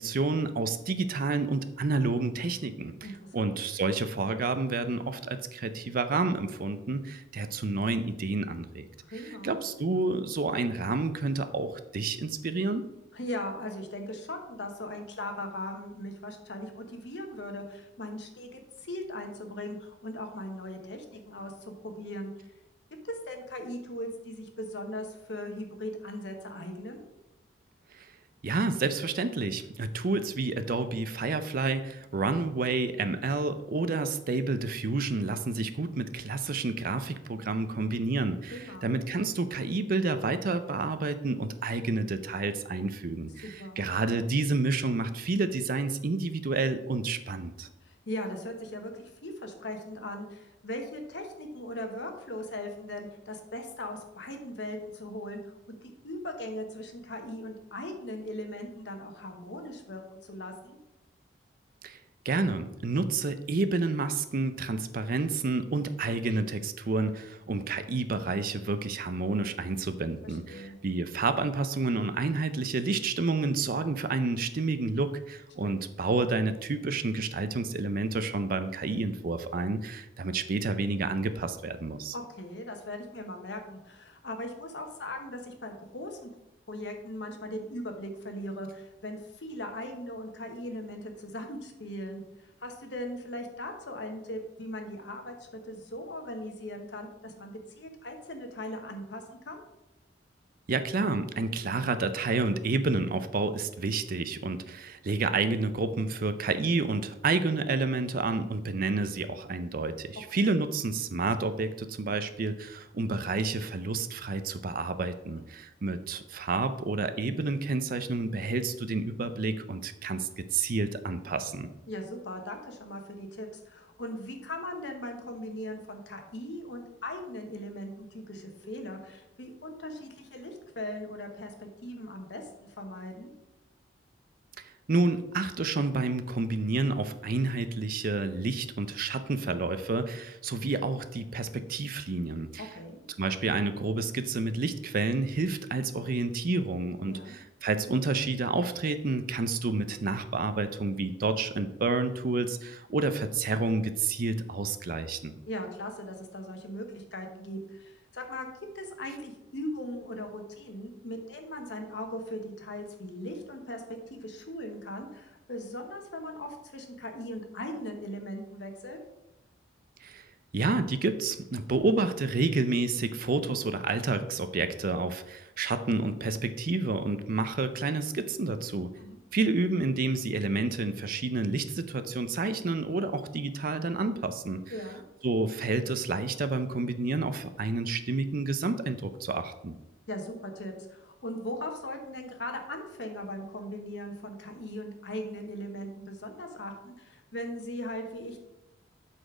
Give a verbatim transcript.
Kombination aus digitalen und analogen Techniken. Und Interessant. solche Vorgaben werden oft als kreativer Rahmen empfunden, der zu neuen Ideen anregt. Prima. Glaubst du, so ein Rahmen könnte auch dich inspirieren? Ja, also ich denke schon, dass so ein klarer Rahmen mich wahrscheinlich motivieren würde, meinen Stil gezielt einzubringen und auch mal neue Techniken auszuprobieren. Gibt es denn K I-Tools, die sich besonders für Hybrid-Ansätze eignen? Ja, selbstverständlich. Äh, Tools wie Adobe Firefly, Runway M L oder Stable Diffusion lassen sich gut mit klassischen Grafikprogrammen kombinieren. Prima, Damit kannst du K I-Bilder weiter bearbeiten und eigene Details einfügen. super. Gerade diese Mischung macht viele Designs individuell und spannend. Ja, das hört sich ja wirklich vielversprechend an. Welche Techniken oder Workflows helfen denn, das Beste aus beiden Welten zu holen und die Übergänge zwischen K I und eigenen Elementen dann auch harmonisch wirken zu lassen? Gerne. Nutze Ebenenmasken, Transparenzen und eigene Texturen, um K I-Bereiche wirklich harmonisch einzubinden. Verstehe. Wie Farbanpassungen und einheitliche Lichtstimmungen sorgen für einen stimmigen Look und baue deine typischen Gestaltungselemente schon beim K I-Entwurf ein, damit später weniger angepasst werden muss. Okay, das werde ich mir mal merken. Aber ich muss auch sagen, dass ich bei großen Projekten manchmal den Überblick verliere, wenn viele eigene und K I-Elemente zusammenspielen. Hast du denn vielleicht dazu einen Tipp, wie man die Arbeitsschritte so organisieren kann, dass man gezielt einzelne Teile anpassen kann? Ja klar, ein klarer Datei- und Ebenenaufbau ist wichtig und lege eigene Gruppen für K I und eigene Elemente an und benenne sie auch eindeutig. Viele Okay. nutzen Smart-Objekte zum Beispiel, um Bereiche verlustfrei zu bearbeiten. Mit Farb- oder Ebenenkennzeichnungen behältst du den Überblick und kannst gezielt anpassen. Ja, super. Danke schon mal für die Tipps. Und wie kann man denn beim Kombinieren von K I und eigenen Elementen typische Fehler wie unterschiedliche Lichtquellen oder Perspektiven am besten vermeiden? Nun achte schon beim Kombinieren auf einheitliche Licht- und Schattenverläufe sowie auch die Perspektivlinien. Okay. Zum Beispiel eine grobe Skizze mit Lichtquellen hilft als Orientierung und Ja. falls Unterschiede auftreten, kannst du mit Nachbearbeitung wie Dodge and Burn Tools oder Verzerrungen gezielt ausgleichen. Ja, klasse, dass es da solche Möglichkeiten gibt. Sag mal, gibt es eigentlich Übungen oder Routinen, mit denen man sein Auge für Details wie Licht und Perspektive schulen kann, besonders wenn man oft zwischen K I und eigenen Elementen wechselt? Ja, die gibt's. Beobachte regelmäßig Fotos oder Alltagsobjekte auf Schatten und Perspektive und mache kleine Skizzen dazu. Mhm. Viele üben, indem sie Elemente in verschiedenen Lichtsituationen zeichnen oder auch digital dann anpassen. Ja. So fällt es leichter beim Kombinieren auf einen stimmigen Gesamteindruck zu achten. Ja, super Tipps. Und worauf sollten denn gerade Anfänger beim Kombinieren von K I und eigenen Elementen besonders achten, wenn sie halt wie ich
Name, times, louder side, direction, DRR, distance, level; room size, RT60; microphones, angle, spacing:
voice 1, 0.0-2.9 3.3-8.9 9.2-12.8 27.9-28.1 28.4-47.7 61.8-62.0 62.3-82.1 100.7-121.7 134.6-142.7 143.2-155.4 170.0-170.2 170.5-178.9 179.3-184.7 185.2-189.8, right 3 dB, 55° right, 11 dB, 0.5 m, -29 dB
voice 2, 3.0-3.6 9.0-9.5 13.1-22.5 23.0-27.0 38.5-38.9 43.4-43.8 47.8-60.8 70.2-70.8 75.6-75.8 82.1-86.3 86.7-99.6 110.3-110.5 115.3-115.4 121.9-133.3 142.6-143.1 147.1-147.4 155.5-158.5 158.7-169.0 179.0-179.2 184.7-185.0 190.1-198.4, left 1 dB, 70° left, 5 dB, 1.2 m, -39 dB
7.9 x 4.3 x 4.9 m, 0.95 s
head